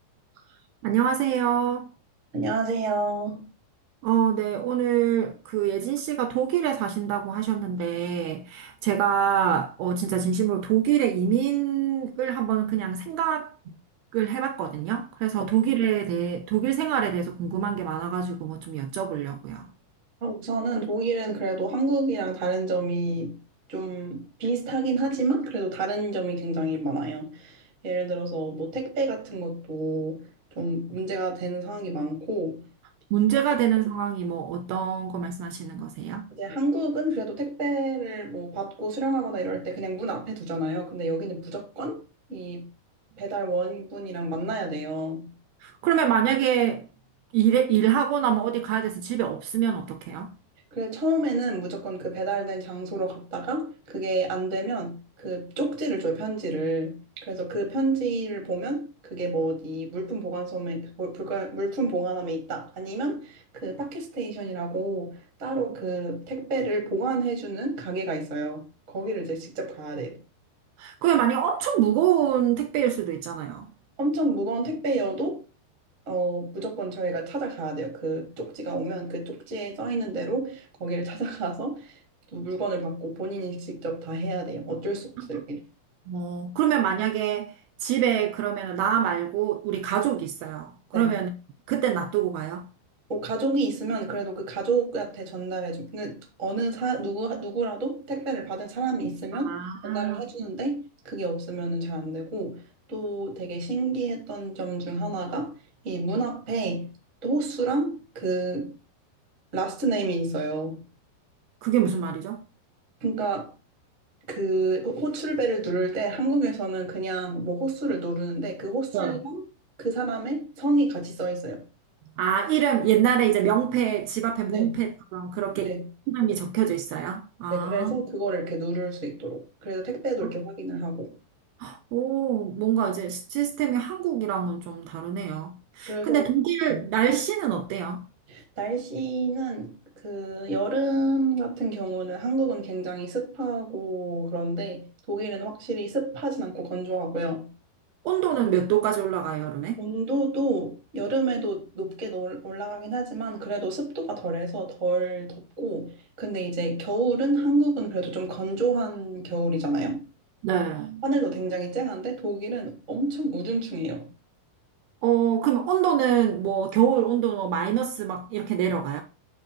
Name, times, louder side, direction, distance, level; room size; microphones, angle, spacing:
voice 1, 0.8-1.9 4.0-13.5 14.1-19.7 33.1-36.3 45.6-46.9 47.3-50.3 70.8-73.7 85.2-85.3 86.1-87.5 87.8-91.3 91.7-92.6 99.5-100.3 111.6-112.4 118.9-119.2 122.2-125.7 126.1-128.0 131.6-138.1 148.1-149.8 160.4-161.0 165.0-169.0, right 10 dB, 80° right, 2.3 m, -25 dB
voice 2, 2.3-3.5 20.2-23.4 23.7-30.3 30.5-32.7 36.3-42.0 42.3-42.7 43.2-45.3 50.7-70.2 74.0-75.4 76.1-82.0 82.3-85.6 90.9-91.2 93.1-105.6 105.8-106.9 107.2-108.7 109.5-110.8 113.0-113.5 114.3-119.4 119.8-121.6 124.5-124.8 125.5-125.9 127.5-131.1 135.9-136.3 136.7-136.8 138.3-139.7 140.0-147.5 149.8-160.0 161.0-164.1, right 2 dB, 45° right, 1.0 m, -29 dB
9.7 x 3.3 x 4.6 m
omnidirectional pair, 4.9 m